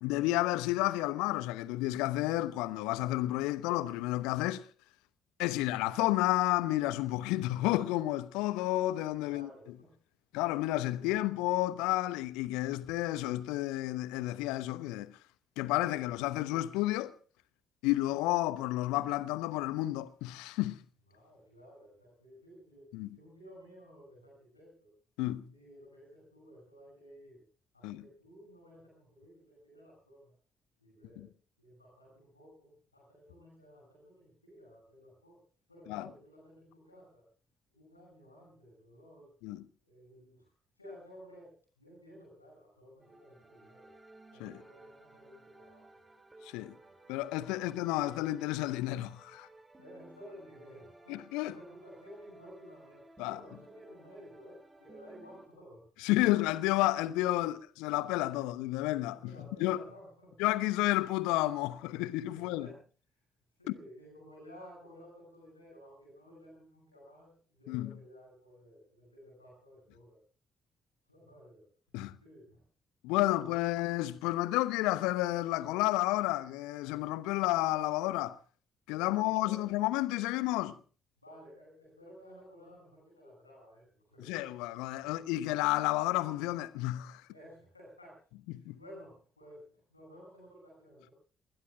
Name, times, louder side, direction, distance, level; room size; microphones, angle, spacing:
voice 1, 0.0-4.7 5.4-9.5 10.3-15.1 15.6-17.1 17.8-20.8 22.9-23.1 25.2-25.4 27.8-28.0 31.2-31.3 35.9-36.1 39.4-39.6 44.4-44.6 46.4-46.7 47.1-49.5 51.1-51.5 53.2-53.4 56.0-59.3 59.6-59.8 60.4-62.7 63.7-63.8 67.7-67.9 71.9-72.2 73.0-78.4 78.9-80.8 84.3-87.2 88.6-88.8, left 17 dB, 70° left, 0.9 m, -31 dB
voice 2, 9.2-9.9 11.0-11.2 21.1-24.9 25.5-27.4 27.7-30.3 30.8-31.3 31.6-37.3 37.7-39.3 39.8-43.9 44.3-45.9 46.6-47.0 47.5-47.8 49.7-55.9 59.0-60.4 62.3-62.8 63.1-63.2 63.6-70.2 71.0-71.7 72.2-72.6 79.0-79.6 81.2-84.5 87.3-91.1, equal, 90° left, 6.7 m, -54 dB
sound 1, 43.0-55.5, right 2 dB, 20° right, 6.4 m, -57 dB
27.5 x 21.0 x 2.3 m
figure-of-eight pair, 40°, 0 cm